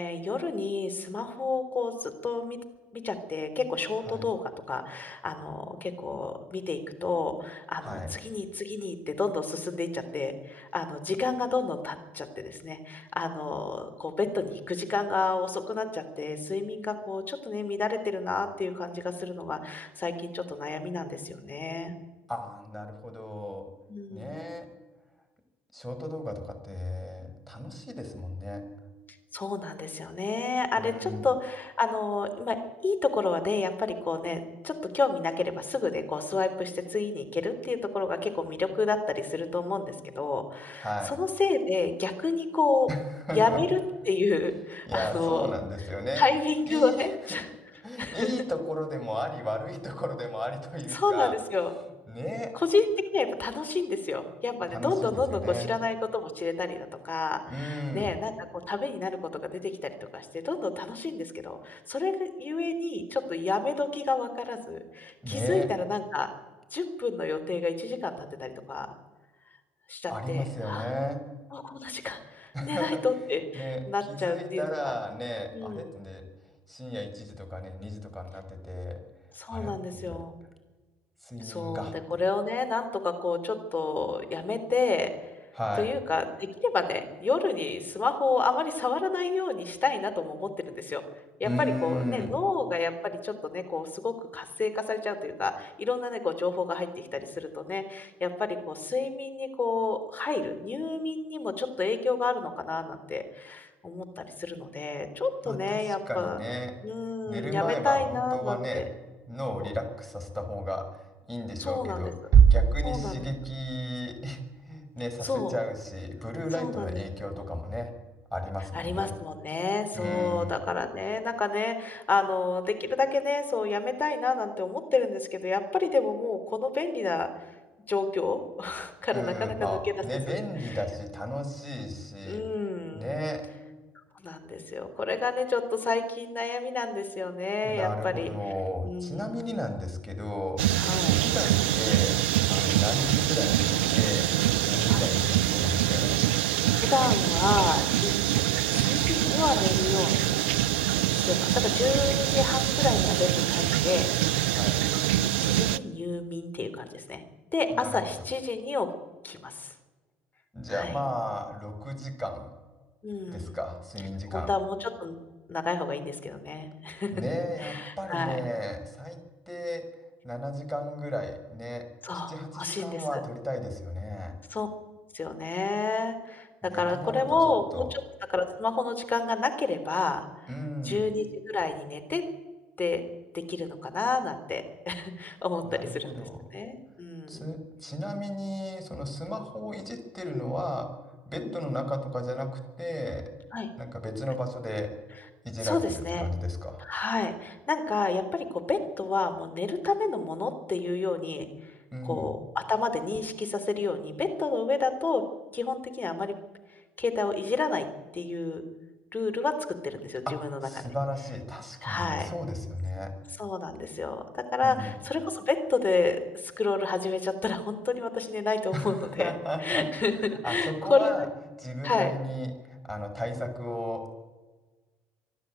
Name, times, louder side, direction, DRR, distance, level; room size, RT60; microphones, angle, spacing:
voice 1, 0.0-2.6 2.9-21.9 23.9-24.4 29.3-42.9 43.3-43.8 44.1-45.5 46.2-47.5 48.0-48.3 50.9-51.7 52.5-58.3 58.7-59.2 59.5-66.3 66.7-68.9 69.9-70.9 71.5-74.9 75.5-75.9 79.3-80.4 81.4-85.3 85.8-91.0 91.4-106.4 106.8-108.9 109.6-109.7 111.6-112.1 112.8-113.2 115.2-115.5 116.6-116.9 117.2-117.3 118.7-127.5 127.9-129.9 130.3-130.8 132.2-133.1 134.2-138.3 138.8-139.6 140.7-141.2 142.6-142.8 144.9-145.1 146.5-148.1 148.7-150.4 151.1-154.1 155.4-157.2 157.5-158.9 159.2-159.7 160.7-160.9 163.0-163.6 164.3-165.1 165.5-167.1 167.6-168.4 172.0-173.0 174.5-174.7 175.1-178.0 178.3-180.5 180.8-182.2 182.8-183.0 183.3-186.2 186.5-187.5 191.4-191.5 193.5-193.7 195.6-196.3 196.8-201.7 202.0-205.2 205.5-206.3 207.0-207.9 208.1-208.6 209.1-210.6 211.8-212.3 213.4-219.3 219.6-220.1 220.4-221.3 221.8-222.1, left 4 dB, 30° left, 9 dB, 3.7 m, -30 dB
voice 2, 22.3-23.6 24.1-24.7 25.7-28.6 30.8-31.3 40.8-41.2 42.9-43.0 43.3-43.6 44.9-46.2 46.7-47.1 47.8-51.3 52.1-52.5 54.7-55.7 57.5-58.1 65.2-65.7 70.1-71.2 72.5-73.0 73.5-76.2 76.7-79.0 79.5-80.2 81.2-82.2 85.5-85.9 91.4-92.3 105.4-106.7 107.3-108.8 109.3-112.1 112.5-114.4 114.6-117.9 118.3-119.1 119.9-120.6 129.1-132.4 132.9-133.4 137.6-142.1 142.5-144.3 144.6-146.2 151.6-151.9 152.2-152.3 154.5-154.8 157.7-158.0 160.5-162.5 163.3-164.5 167.1-169.2 169.5-169.8 170.2-171.8 172.1-174.3 176.6-177.2 177.7-177.9 180.5-181.0 185.6-186.4 187.3-190.9 191.3-192.5 192.8-193.2 193.8-194.9 195.4-195.8 196.2-196.8 201.9-202.3 210.3-213.1 214.6-215.0 218.7-219.9 220.4-221.3 221.6-224.1, left 1 dB, ahead, 5 dB, 6.3 m, -34 dB
Bass drum, 112.3-114.0, right 7 dB, 50° right, 0.8 m, -21 dB
sound 1, 140.6-155.8, right 14 dB, 80° right, 0.6 m, -25 dB
25.5 x 11.5 x 9.2 m, 1.2 s
hypercardioid pair, 60°, 6 cm